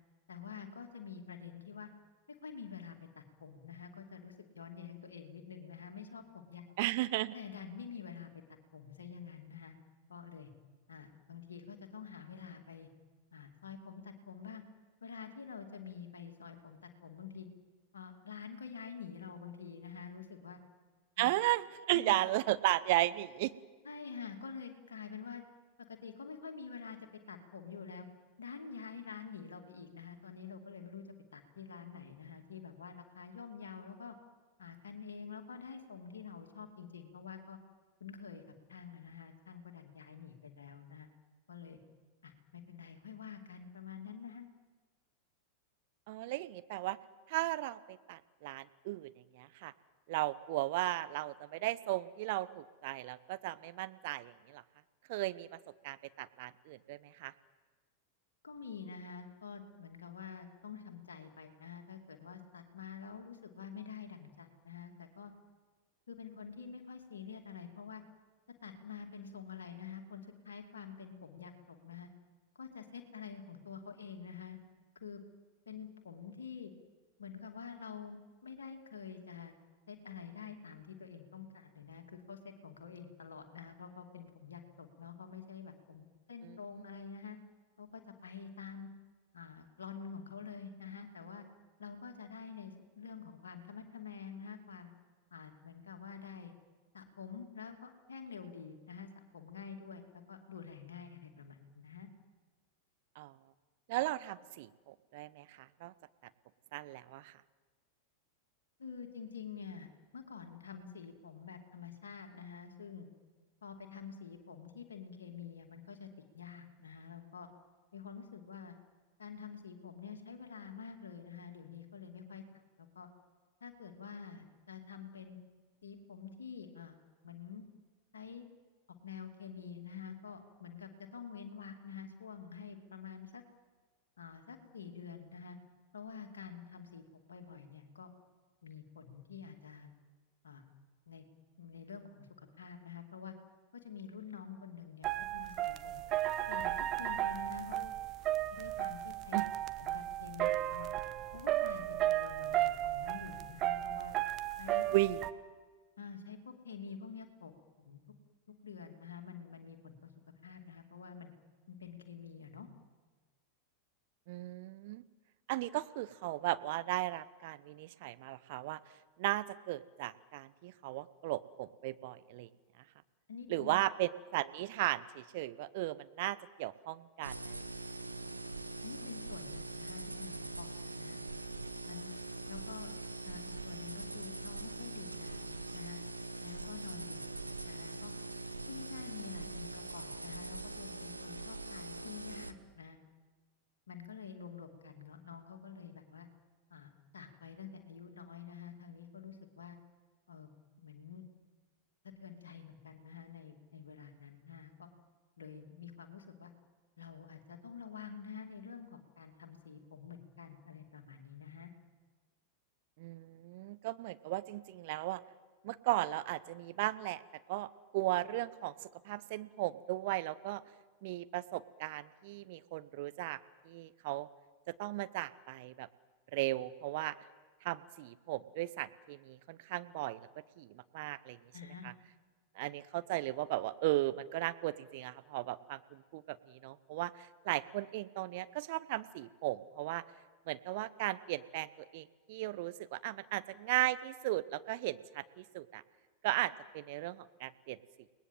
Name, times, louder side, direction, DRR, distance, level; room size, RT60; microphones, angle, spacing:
voice 1, 0.3-1.9 2.4-6.6 7.3-8.3 8.7-9.8 10.1-10.5 10.9-12.9 13.3-14.6 15.0-17.5 17.9-20.6 21.2-21.3 21.9-22.2 23.8-25.4 25.8-28.1 28.4-31.1 31.3-34.2 34.6-37.6 38.0-41.1 41.5-41.8 42.2-44.5 58.4-65.3 66.1-68.0 68.6-72.1 72.5-74.6 75.0-75.2 75.7-76.7 77.2-79.5 79.9-87.4 87.8-88.9 89.3-91.4 91.8-94.9 95.3-96.5 96.9-102.1 108.8-113.1 113.6-117.5 117.9-118.8 119.2-123.1 123.6-125.4 125.8-127.0 127.2-127.6 128.1-128.5 129.0-133.4 134.2-135.6 135.9-138.1 138.6-139.9 140.4-140.7 141.1-141.2 141.6-143.3 143.7-146.0 146.5-147.9 148.5-149.4 149.8-150.9 151.3-154.1 154.6-154.9 156.0-158.0 158.5-160.1 160.4-161.3 161.7-162.7 173.3-173.8 178.8-181.2 181.9-182.1 182.5-182.9 183.3-186.0 186.4-187.2 187.7-188.1 188.7-193.0 193.9-196.3 196.7-199.8 200.3-200.5 200.8-201.2 202.0-204.9 205.4-206.5 207.0-211.7 231.5-231.9, left 6 dB, 70° left, 4 dB, 2.5 m, -48 dB
voice 2, 6.8-7.3 21.2-23.5 46.1-47.0 47.3-49.7 50.1-54.6 55.1-55.6 55.8-57.3 86.4-86.6 103.2-103.3 103.9-105.9 106.7-107.3 149.3-149.5 154.9-155.2 164.3-165.0 165.5-168.8 169.2-172.5 173.5-177.6 213.0-215.2 215.6-217.2 217.5-220.6 221.0-223.4 223.6-224.3 224.8-225.9 226.3-227.2 227.6-230.2 230.6-231.4 231.8-231.9 232.6-240.0 240.5-245.8 246.2-247.8, right 17 dB, 50° right, 15 dB, 0.9 m, -36 dB
sound 1, 145.0-155.3, right 14 dB, 35° right, 1.2 m, -34 dB
sound 2, 177.2-192.5, right 2 dB, 85° right, 1.1 m, -43 dB
30.0 x 19.5 x 7.6 m, 1.4 s
figure-of-eight pair, 90°, 0 cm